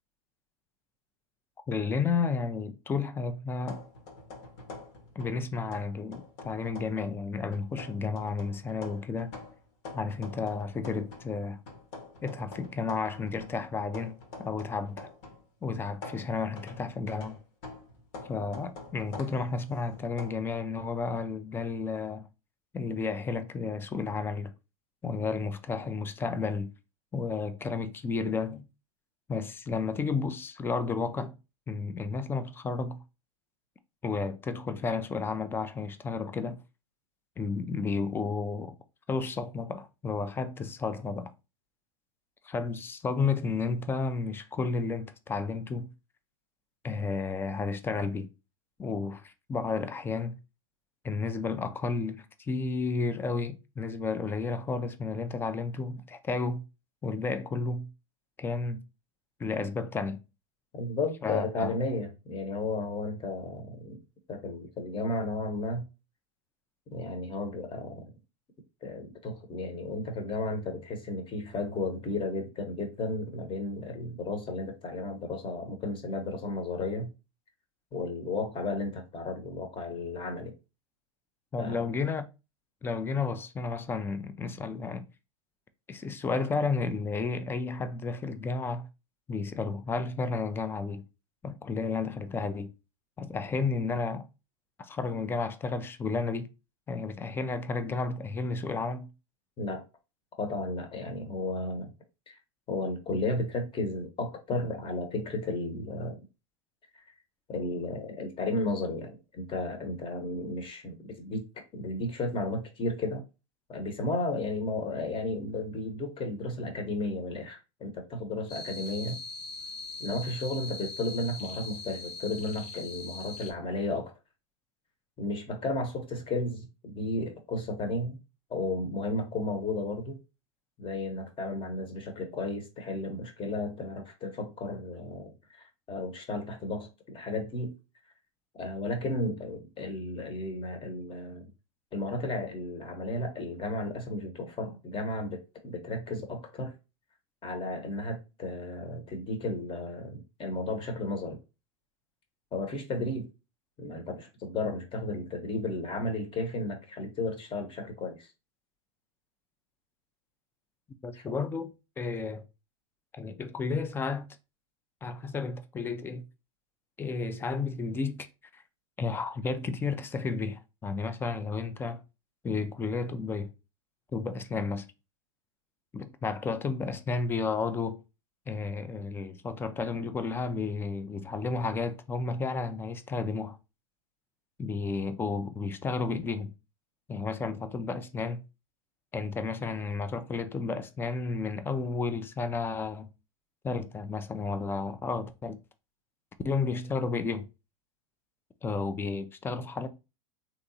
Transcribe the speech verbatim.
كلنا يعني طول حياتنا بنسمع عن التعليم الجامعي، يعني من قبل ما نخش الجامعة من ثانوي وكده. عارف انت فكرة آه، اتعب في الجامعة عشان ترتاح بعدين، أو اتعب واتعب في ثانوي عشان ترتاح في الجامعة. فمن كتر ما احنا سمعنا عن التعليم الجامعي إن هو بقى ال- ده ال- اللي بيأهلك لسوق العمل، وده المفتاح المستقبل والكلام الكبير ده. بس لما تيجي تبص لأرض الواقع، م، الناس لما بتتخرج وتدخل فعلا سوق العمل بقى عشان يشتغلوا كده، بيبقوا خدوا الصدمة بقى، اللي هو خدت الصدمة بقى. خد صدمة إن أنت مش كل اللي أنت اتعلمته آه هتشتغل بيه. وفي بعض الأحيان النسبة الأقل بكتير أوي، النسبة القليلة خالص من اللي أنت اتعلمته هتحتاجه، والباقي كله كان لأسباب تانية. ف بالظبط تعليمية، يعني هو هو أنت أنت في في الجامعة نوعا ما. يعني هو بيبقى بتخ... يعني وأنت في الجامعة أنت بتحس إن في فجوة كبيرة جدا جدا ما بين الدراسة اللي أنت بتتعلمها، الدراسة ممكن نسميها الدراسة النظرية، والواقع بقى اللي أنت هتتعرض له، الواقع العملي. طب لو جينا لو جينا بصينا مثلا نسأل، يعني الس- السؤال فعلا اللي إيه أي حد داخل الجامعة بيسأله: هل فعلا الجامعة دي، الكلية اللي أنا دخلتها دي، هتأهلني إن أنا أتخرج من الجامعة أشتغل الشغلانة دي؟ يعني بتأهلني، هل الجامعة بتأهلني سوق العمل؟ لا، قطعا لا. يعني هو هو الكلية بتركز أكتر على فكرة ال- التعليم النظري. يعني انت انت مش بتديك بتديك شويه معلومات كتير كده، بيسموها يعني مو- يعني بيدوك الدراسه الاكاديميه. من الاخر انت بتاخد دراسه اكاديميه، انما في الشغل انت بيطلب منك مهارات مختلفه، بيطلب منك المهارات العمليه اكتر. مش بتكلم على السوفت سكيلز، دي قصه تانية او مهمه تكون موجوده برضو، زي انك تتعامل مع الناس بشكل كويس، تحل مشكله، تعرف تفكر، آه، وتشتغل تحت ضغط. الحاجات دي آه، ولكن ال- ال- ال- المهارات الع- العملية لا، الجامعة للأسف مش بتوفرها. الجامعة بت- بتركز أكتر على إنها ت- تديك ال- الموضوع بشكل نظري. فما فيش تدريب، ما أنت مش بتتدرب، مش بتاخد التدريب العملي الكافي إنك يخليك تقدر تشتغل بشكل كويس. بس برضو آه يعني الكلية ساعات، على حسب أنت في كلية إيه، آه ساعات بتديك آه حاجات كتير تستفيد بيها. يعني مثلا لو أنت في كلية طبية، طب أسنان مثلا، بت- مع بتوع طب أسنان بيقعدوا آه، الفترة بتاعتهم دي كلها بي- بيتعلموا حاجات هم فعلا هيستخدموها، بي- وبيشتغلوا بإيديهم. يعني مثلا بتاع طب أسنان، أنت مثلا لما تروح كلية طب أسنان من أول سنة تالتة مثلا، ولا آه تالتة، اليوم بيشتغلوا بإيديهم، آه، وبيشتغلوا في حالات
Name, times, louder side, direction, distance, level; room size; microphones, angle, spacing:
voice 1, 1.7-3.8 5.2-9.3 9.9-11.6 12.2-15.1 15.6-17.4 18.3-22.3 22.7-24.5 25.0-26.7 27.1-28.7 29.3-31.3 31.7-33.0 34.0-36.6 37.4-38.8 39.1-41.3 42.4-45.9 46.8-48.3 48.8-50.4 51.0-56.6 57.0-57.9 58.4-58.8 59.4-60.2 61.2-61.8 81.5-82.3 82.8-85.0 85.9-88.9 89.3-91.0 91.4-92.7 93.2-94.3 94.8-96.5 96.9-99.1 161.0-161.7 162.0-162.4 163.2-164.3 165.0-166.2 167.0-168.3 168.5-168.6 169.0-172.0 172.4-173.5 174.1-174.9 175.9-178.0 178.5-183.6 184.6-186.5 187.1-188.4 189.1-193.1 193.6-195.6 196.4-197.5 198.6-199.9, left 4 dB, 10° left, 0.3 m, -32 dB
sound 1, 3.6-5.4 5.7-7.0 7.5-11.3 11.7-15.4 15.7-20.3, left 3 dB, 55° left, 1.1 m, -46 dB
voice 2, 60.8-64.0 64.3-65.9 66.9-68.0 68.8-77.1 77.9-80.5 81.6-81.9 99.6-99.8 100.4-101.9 102.3-102.4 102.7-106.2 107.5-111.4 111.7-113.2 113.7-119.2 120.0-124.1 125.2-128.2 128.5-130.2 130.8-137.7 138.5-141.5 141.9-146.7 147.4-151.4 152.5-153.3 153.8-158.3 161.1-161.4, left 2 dB, 30° left, 0.9 m, -33 dB
sound 2, 118.5-123.5, left 3 dB, 80° left, 1.0 m, -41 dB
3.4 x 2.9 x 2.6 m
hypercardioid pair, 115°, 19 cm